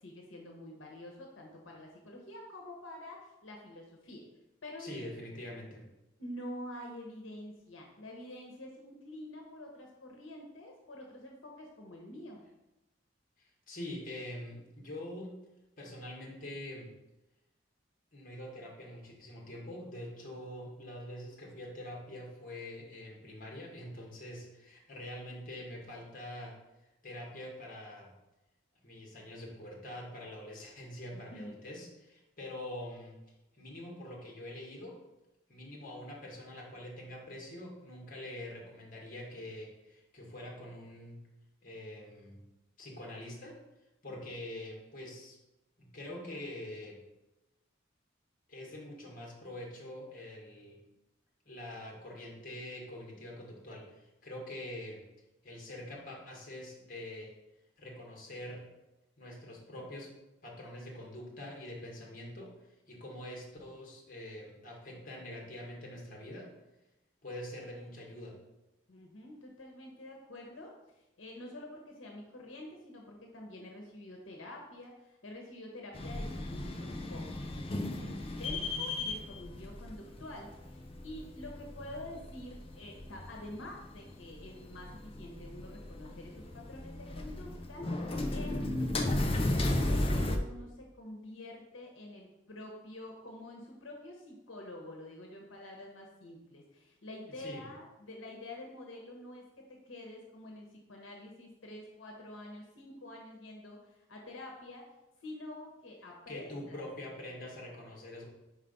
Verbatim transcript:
sigue siendo muy valioso tanto para la psicología como para la filosofía. Pero Sí, definitivamente. no hay evidencia. La evidencia se inclina por otras corrientes, por otros enfoques como el mío. Sí, em, yo personalmente no he ido a terapia en muchísimo tiempo. De hecho, las veces que fui a terapia fue en primaria, entonces realmente me falta terapia para mis años de pubertad, para la adolescencia, para mi Ujú. adultez, pero mm, mínimo por lo que yo he leído, mínimo a una persona a la cual le tenga aprecio, nunca le recomendaría que, que fuera con un em, psicoanalista, porque pues creo que es de mucho más provecho el- la corriente cognitiva conductual. Creo que el ser capaces de reconocer nuestros propios patrones de conducta y de pensamiento y cómo estos eh, afectan negativamente nuestra vida puede ser de mucha ayuda. Ujú, totalmente de acuerdo. Eh, no solo porque sea mi corriente, sino porque también he recibido terapia. He recibido terapia de psicólogo sistémico y de cognitivo-conductual. Y lo que puedo decir, eh, ca- además de que es más eficiente uno reconocer esos patrones de conducta, es uno se convierte en el propio, como en su propio psicólogo, lo digo yo en palabras más simples. La idea Sí, de la idea del modelo no es que te quedes como en el psicoanálisis tres, cuatro años, cinco años yendo a terapia, sino que que tú aprendas. propia aprendas a reconocer esos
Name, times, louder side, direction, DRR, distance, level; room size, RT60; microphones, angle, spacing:
voice 1, 0.0-4.2 4.6-5.0 6.2-12.4 31.1-31.6 44.0-44.2 68.9-70.7 71.2-78.1 78.4-88.0 88.3-89.2 89.6-104.8 105.2-106.9, left 1 dB, 90° left, 0 dB, 1.1 m, -47 dB
voice 2, 4.8-5.9 13.4-15.4 15.8-16.9 18.1-26.6 27.0-28.1 28.8-33.2 33.5-35.0 35.5-41.2 41.6-42.4 42.8-43.6 44.0-45.4 45.8-47.0 48.5-50.8 51.5-55.0 55.4-57.3 57.8-58.6 59.2-60.1 60.4-62.5 62.9-66.5 67.2-68.4 97.4-97.6 106.3-108.2, left 1 dB, 45° left, -2 dB, 1.9 m, -45 dB
sound 1, 75.9-90.4, left 1 dB, 30° left, 0.6 m, -35 dB
5.3 x 5.0 x 5.3 m, 0.97 s
head